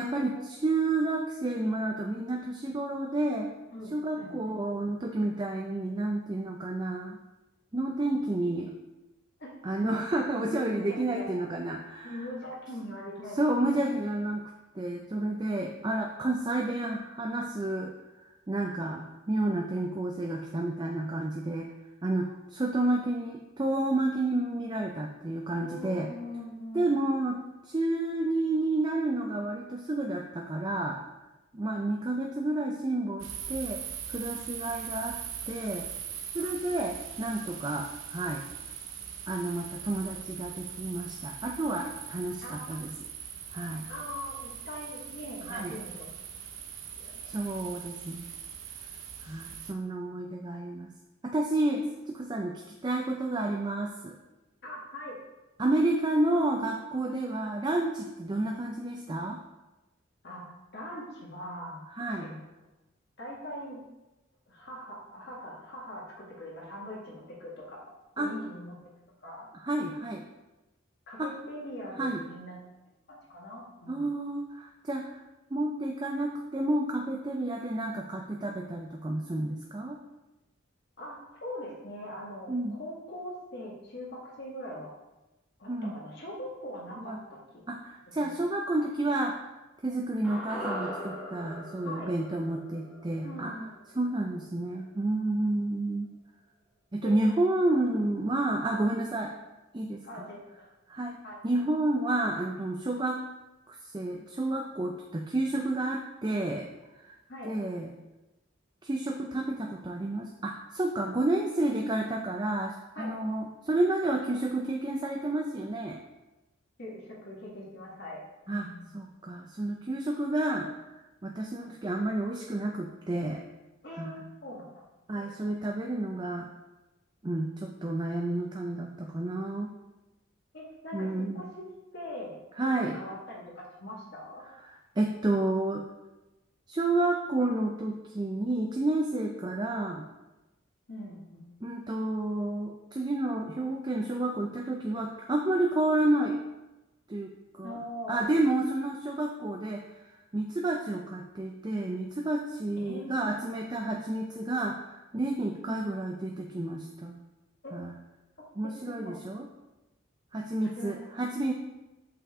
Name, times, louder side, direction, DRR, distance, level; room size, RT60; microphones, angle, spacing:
voice 1, 0.0-3.5 3.9-7.2 7.7-8.7 9.6-12.2 13.4-14.4 14.7-21.7 22.0-26.1 26.7-31.0 31.5-33.8 34.1-35.2 35.5-35.9 36.3-38.4 39.3-42.9 43.5-43.8 45.5-45.7 47.3-48.3 49.2-50.9 51.2-54.2 55.6-59.4 62.0-62.3 68.2-68.3 69.5-70.2 71.2-71.3 72.0-72.2 73.9-75.2 75.5-80.0 82.5-82.8 85.7-86.0 87.0-87.2 87.7-89.5 89.8-93.6 94.0-96.1 96.9-99.3 99.7-100.3 100.9-101.2 101.4-103.2 103.7-106.7 107.0-107.1 107.4-107.9 108.8-116.0 118.5-120.7 121.2-123.4 124.0-124.2 125.1-126.5 127.2-129.8 130.9-131.4 132.6-133.0 134.6-135.9 136.7-140.1 141.6-146.4 147.1-147.8 148.1-149.9 150.3-157.2 157.7-157.9 158.6-159.5 160.3-161.5, right 2 dB, 20° right, 1 dB, 0.4 m, -30 dB
voice 2, 3.7-4.5 9.4-9.5 9.8-9.9 10.5-11.3 12.0-13.9 22.2-22.3 25.6-26.9 34.7-34.8 36.4-36.5 40.0-40.3 42.4-42.7 43.9-46.1 47.0-47.6 54.6-55.2 60.2-61.8 62.2-62.4 63.2-63.8 64.5-68.7 69.2-69.5 71.1-72.6 73.1-74.0 81.0-84.9 85.6-87.4 88.2-88.3 91.8-92.1 93.2-93.7 97.0-97.2 100.1-100.7 101.2-101.4 107.3-107.5 113.0-113.1 116.8-118.9 121.5-121.7 123.8-124.7 125.1-125.3 130.5-131.5 131.9-132.3 132.6-134.4 140.9-141.5 147.6-148.2 152.8-153.2 153.8-154.0 155.7-155.8 157.6-157.7 158.9-159.2 160.5-160.9, left 1 dB, 55° left, -3 dB, 1.8 m, -42 dB
sound 1, 33.2-49.7, right 8 dB, 75° right, 0.7 m, -41 dB
sound 2, 90.2-94.6 94.8-94.9, equal, 5° right, 2.0 m, -40 dB
6.8 x 5.6 x 3.6 m, 1.0 s
head